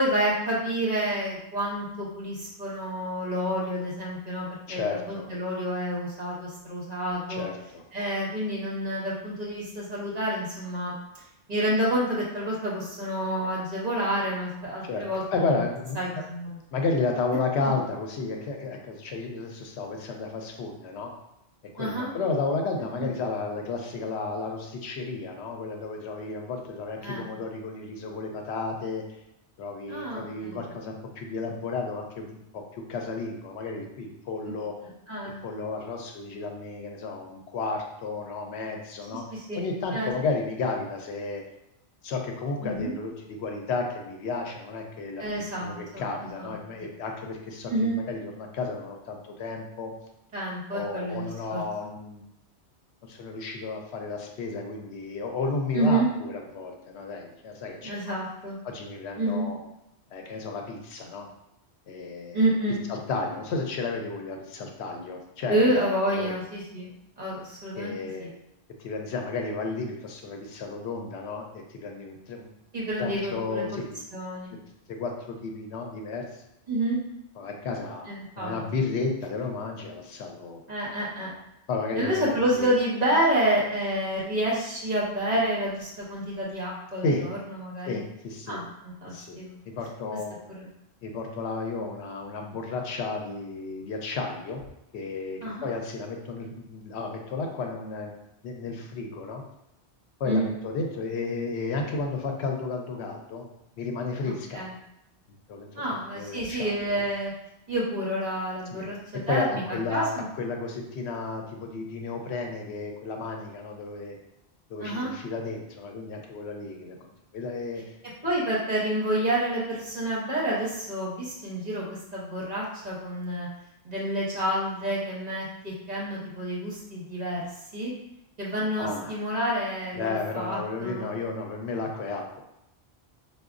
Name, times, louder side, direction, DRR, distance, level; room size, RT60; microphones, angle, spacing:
voice 1, 0.0-7.4 7.9-10.9 11.5-15.6 15.9-16.6 17.6-17.7 21.8-22.1 23.0-23.1 27.0-27.3 29.9-30.6 34.4-34.5 35.1-35.4 39.1-39.6 39.9-40.1 42.6-42.9 45.2-46.5 47.7-48.0 50.3-51.6 55.7-56.1 57.8-58.6 59.2-59.5 62.3-62.8 65.5-66.9 67.2-67.9 68.2-68.3 72.7-73.8 74.1-74.5 76.7-77.0 78.1-78.5 80.7-81.3 81.9-88.0 88.5-89.6 90.5-90.7 95.4-95.7 100.2-100.5 104.2-104.7 105.7-107.3 107.7-109.6 109.9-110.3 114.8-115.1 118.2-123.5 123.8-127.4 127.7-127.9 128.4-131.1, right 1 dB, 40° right, -5 dB, 0.9 m, -29 dB
voice 2, 4.7-5.3 7.3-7.8 14.8-15.0 15.3-16.2 16.7-21.1 21.7-29.0 29.6-34.7 35.4-39.2 39.5-41.4 42.0-49.9 50.7-52.2 53.1-58.2 58.6-59.6 60.1-61.3 61.9-62.4 62.9-65.7 66.1-66.4 67.8-68.4 68.8-72.5 73.0-74.0 74.9-76.4 77.4-80.6 81.7-82.2 82.5-82.7 87.0-87.3 87.9-88.6 89.1-89.4 89.7-90.3 91.0-94.6 94.9-98.1 98.4-99.4 100.2-103.5 103.8-104.6 105.5-105.8 106.1-107.0 108.7-108.8 109.3-110.1 110.4-114.2 114.7-117.8 128.8-129.2 129.9-132.4, left 3 dB, 80° left, 2 dB, 0.8 m, -32 dB
4.7 x 2.3 x 2.4 m, 0.85 s
omnidirectional pair, 1.1 m